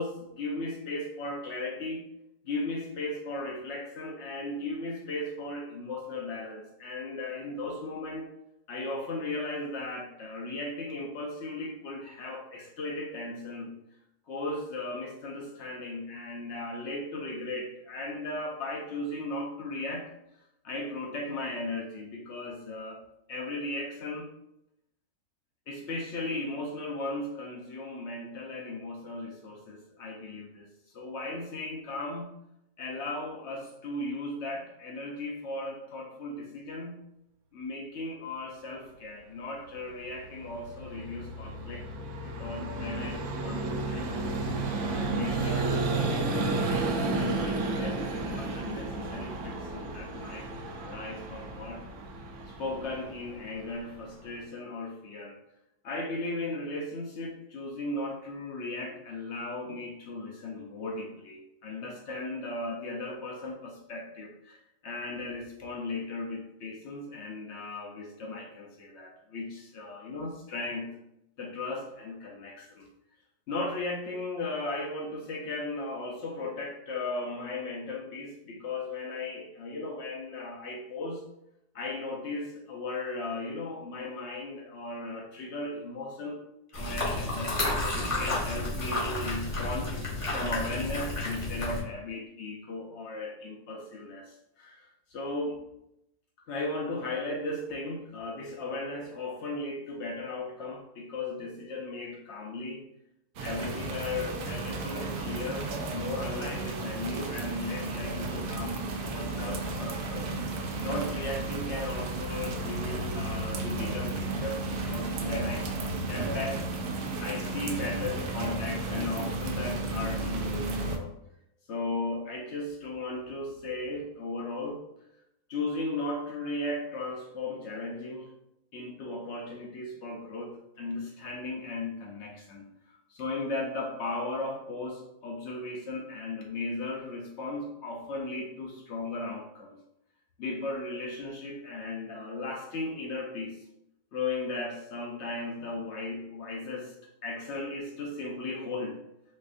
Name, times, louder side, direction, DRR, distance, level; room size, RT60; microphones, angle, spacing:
voice 1, 0.0-2.1 2.4-8.3 8.7-13.7 14.3-20.1 20.6-23.0 23.3-24.3 25.7-30.7 30.9-32.4 32.8-37.1 37.5-41.9 42.2-44.2 44.8-51.8 52.5-55.4 55.8-64.6 64.8-70.9 71.4-72.9 73.5-81.2 81.7-86.4 86.7-89.9 90.3-95.6 96.5-102.8 103.4-115.7 116.1-116.6 117.2-121.1 121.7-124.8 125.5-128.3 128.7-139.8 140.4-143.7 144.1-146.9 147.2-149.0, left 2 dB, 65° left, 0 dB, 0.7 m, -36 dB
Vehicle, 39.7-54.4, right 3 dB, 65° right, 0.8 m, -33 dB
sound 1, 86.7-91.8, left 2 dB, 30° left, 0.6 m, -31 dB
sound 2, 103.4-121.0, right 2 dB, 85° right, 1.1 m, -33 dB
4.2 x 2.4 x 2.5 m, 0.81 s
omnidirectional pair, 1.6 m